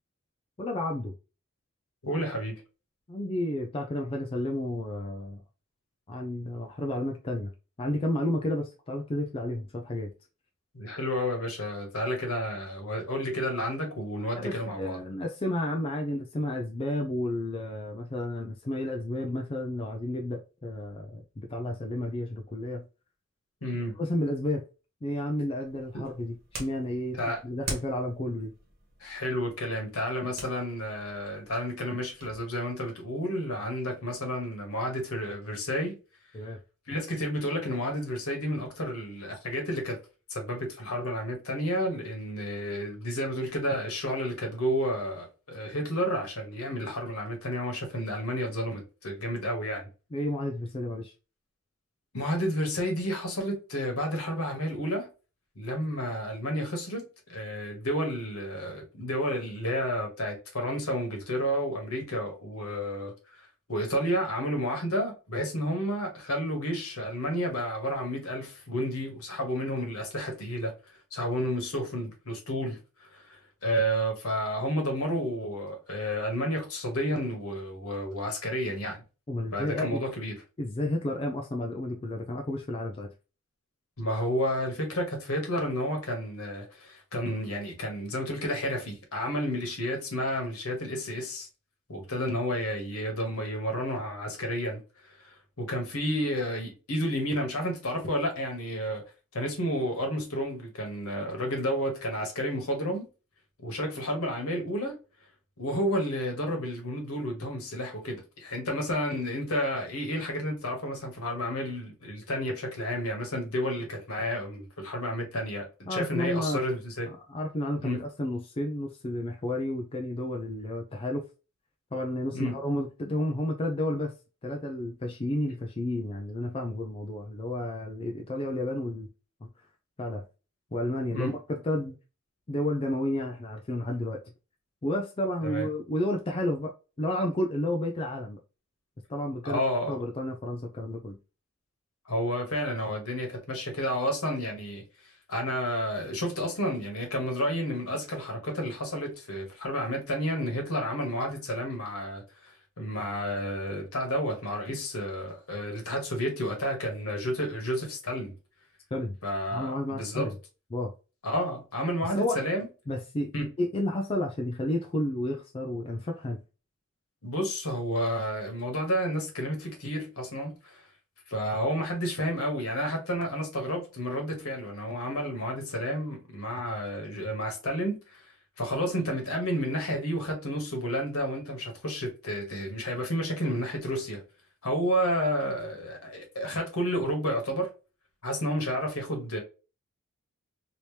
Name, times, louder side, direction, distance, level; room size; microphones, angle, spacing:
voice 1, 0.6-1.1 3.1-5.4 6.1-7.5 7.8-10.1 14.4-22.8 24.0-24.6 25.0-28.5 36.3-36.6 50.1-51.1 79.3-80.0 80.6-83.1 115.9-116.6 117.1-121.2 121.9-124.1 124.4-129.1 129.4-129.5 130.0-130.2 130.7-132.0 132.5-134.2 134.8-136.7 137.0-138.4 139.1-139.6 139.9-141.2 158.9-159.2 159.5-160.3 160.7-160.9 162.1-162.4 162.9-163.3 163.6-166.4, left 1 dB, 25° left, 0.4 m, -31 dB
voice 2, 2.0-2.5 10.7-15.0 23.6-23.9 25.9-26.1 27.2-27.4 29.0-35.9 36.9-40.0 40.3-49.9 52.1-55.1 55.6-70.7 71.1-79.0 79.5-80.3 84.0-91.5 91.9-94.8 95.1-99.0 99.3-103.1 103.6-105.0 105.6-117.1 117.8-118.0 122.3-122.6 131.1-131.4 135.4-135.7 139.4-140.0 142.1-144.8 145.3-158.3 159.2-160.3 161.2-162.7 163.3-163.5 167.2-170.8 171.3-178.3 178.6-184.2 184.6-187.7 188.2-189.4, equal, 75° left, 1.2 m, -31 dB
sound 1, 25.6-32.4, right 2 dB, 45° right, 1.2 m, -44 dB
3.0 x 2.7 x 3.2 m
head